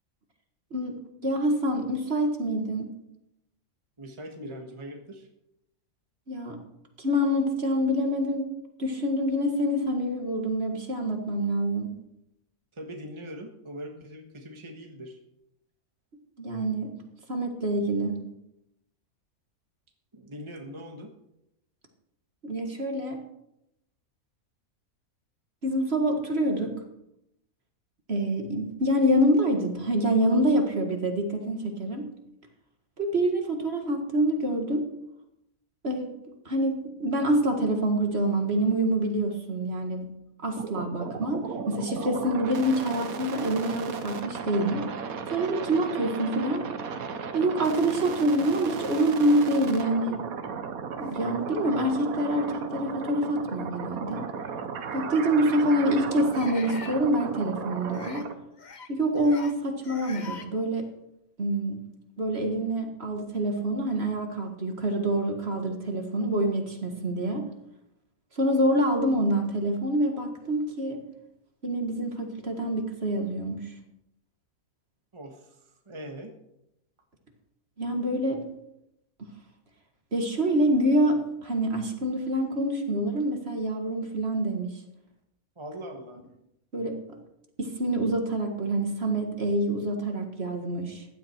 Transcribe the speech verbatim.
M- Ya Hasan, müsait miydin? Müsaitim İremciğim, hayırdır? Ya kime anlatacağımı bilemedim. Düşündüm, yine seni samimi buldum ya, bir şey anlatmam lazım. Tabii dinliyorum. Umarım kötü, kötü bir şey değildir. Yani Samet'le ilgili. Dinliyorum, ne oldu? Ya şöyle, biz bu sabah oturuyorduk. Ee, Yani yanımdaydı. Yani yanımda yapıyor, bir de dikkatini çekerim. Böyle birine fotoğraf attığını gördüm. Ee, Hani ben asla telefon kurcalamam. Benim huyumu biliyorsun. Yani asla bakmam. Mesela şifresini benim hiç hayatımda olduğuna hiç bakmış değilim. Sonra dedim, kime atıyorsun falan. E, Yok, arkadaşa atıyorum dedim ama hiç onun tanıdık değil yani. Ya bilmiyorum, erkekler erkeklere fotoğraf atmıyor genelde. Bak dedim, bu sefer hani ilk kez senden istiyorum, ver telefonunu dedim. Yok, olmaz, saçmalama dedi. Böyle ım, böyle eline aldı telefonu, hani ayağa kalktı, yukarı doğru kaldırdı telefonu boyum yetişmesin diye. Sonra zorla aldım ondan telefonu ve baktım ki yine bizim fakülteden bir kıza yazıyormuş. Of, ee, Yani böyle, ya şöyle, güya hani aşkımdı falan konuşmuyorlar ama mesela yavrum falan demiş. Allah Allah. Böyle ismini uzatarak, böyle hani Samet E'yi uzatarak yazmış.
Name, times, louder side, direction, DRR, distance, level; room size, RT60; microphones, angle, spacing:
voice 1, 1.2-2.9 6.3-6.6 7.0-8.5 8.8-11.9 16.4-17.0 17.3-18.2 22.4-23.2 25.6-26.7 28.1-32.1 33.0-34.9 35.8-36.1 36.5-40.1 40.4-44.9 45.3-46.7 47.3-50.2 51.0-54.3 54.9-58.3 58.9-60.9 61.4-61.8 62.2-67.5 68.3-71.0 71.6-73.7 77.8-78.4 80.1-84.8 86.7-87.2 87.6-91.0, right 1 dB, 45° right, 4 dB, 1.9 m, -26 dB
voice 2, 4.0-5.3 12.7-15.2 20.1-21.1 75.1-76.3 85.6-86.2, equal, 20° right, 3 dB, 1.5 m, -41 dB
sound 1, 40.6-58.3, right 6 dB, 70° right, 1.5 m, -35 dB
sound 2, 51.5-51.6 52.4-52.5 54.1-54.2 56.3-57.0 57.9-58.3 58.6-58.9 59.2-59.5 59.8-60.5, left 5 dB, 35° left, 1.0 m, -43 dB
15.5 x 11.5 x 4.4 m, 0.83 s
omnidirectional pair, 1.6 m